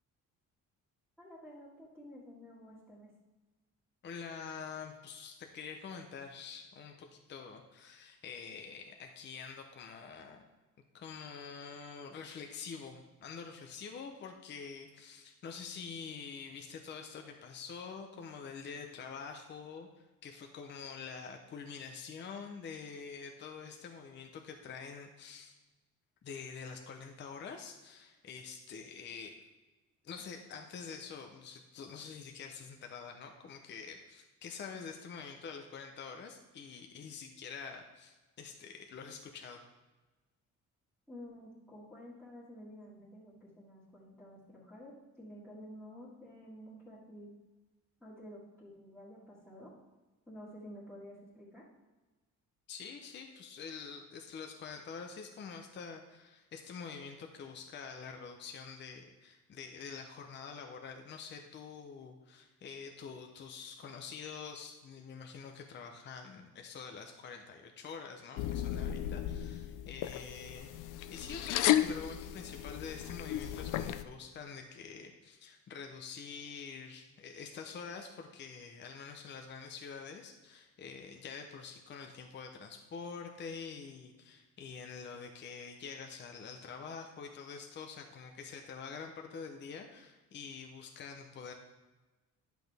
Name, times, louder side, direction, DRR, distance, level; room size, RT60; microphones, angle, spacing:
voice 1, 1.2-3.1 41.1-47.3 48.0-49.7 50.3-51.6, equal, 5° left, -10 dB, 1.8 m, -51 dB
voice 2, 4.0-10.4 10.9-25.5 26.2-29.4 30.0-39.6 52.7-70.7 71.1-91.5, left 5 dB, 35° left, 4 dB, 0.7 m, -46 dB
Drinking Bottle, 68.4-74.0, left 12 dB, 80° left, 0.5 m, -34 dB
10.5 x 6.1 x 3.4 m, 1.2 s
cardioid pair, 150°, 31 cm